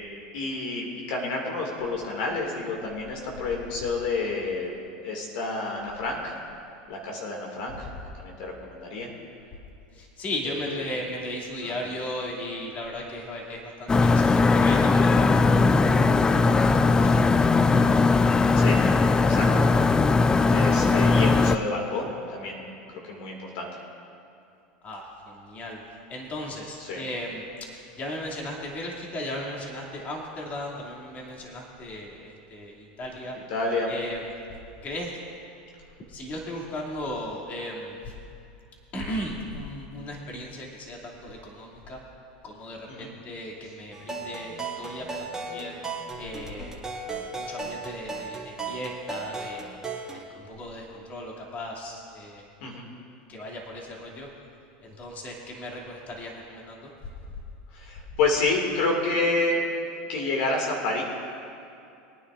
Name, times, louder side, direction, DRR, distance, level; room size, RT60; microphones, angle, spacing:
voice 1, 0.3-4.7 5.0-6.3 6.9-7.9 8.2-9.1 10.7-10.8 11.6-11.7 18.5-18.8 19.3-19.6 20.5-22.7 23.0-23.7 26.8-27.0 33.5-33.9 42.9-43.1 52.6-52.9 57.7-59.6 60.1-61.0, left 3 dB, 70° left, 0 dB, 2.1 m, -29 dB
voice 2, 9.9-18.0 24.8-25.8 26.1-27.4 28.0-33.4 33.8-34.2 34.8-35.1 36.1-38.0 38.9-42.0 42.4-45.8 46.2-46.8 47.3-49.7 50.1-52.5 53.3-54.3 54.8-56.9, left 1 dB, 35° left, -2 dB, 2.4 m, -36 dB
sound 1, 13.9-21.6, left 3 dB, 15° left, 0.3 m, -19 dB
sound 2, 43.9-50.2, right 3 dB, 10° right, 1.9 m, -36 dB
23.0 x 9.9 x 2.5 m, 2.5 s
supercardioid pair, 115°, 5 cm